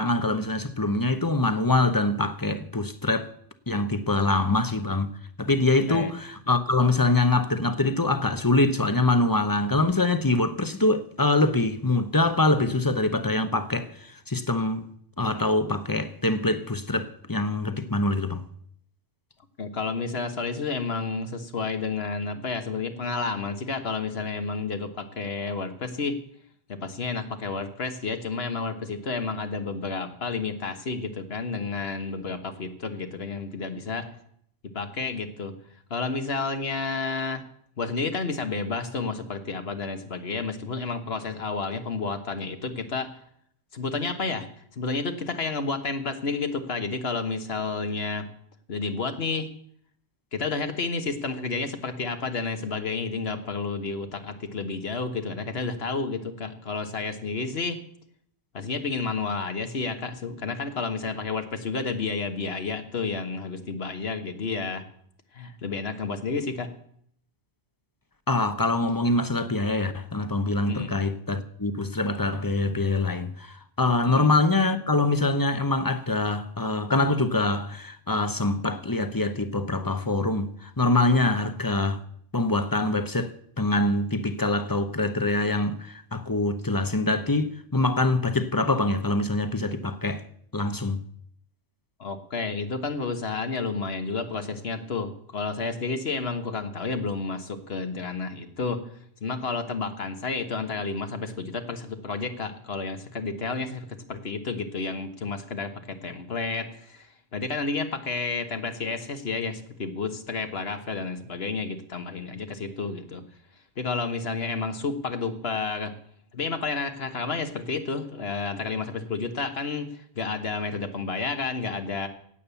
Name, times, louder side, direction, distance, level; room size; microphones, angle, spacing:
voice 1, 0.0-3.3 3.7-5.1 5.4-14.9 15.2-18.5 68.3-82.0 82.3-90.2 90.5-91.0, left 2 dB, 20° left, 0.8 m, -24 dB
voice 2, 19.6-26.2 26.7-34.1 34.7-35.5 35.9-37.4 37.8-43.1 43.7-44.5 44.7-48.3 48.7-49.5 50.3-57.8 58.5-64.8 65.3-66.7 70.7-71.0 74.0-74.3 92.0-98.8 99.2-113.2 113.8-115.9 116.3-122.1, left 4 dB, 65° left, 1.5 m, -31 dB
17.0 x 8.8 x 7.0 m
omnidirectional pair, 1.1 m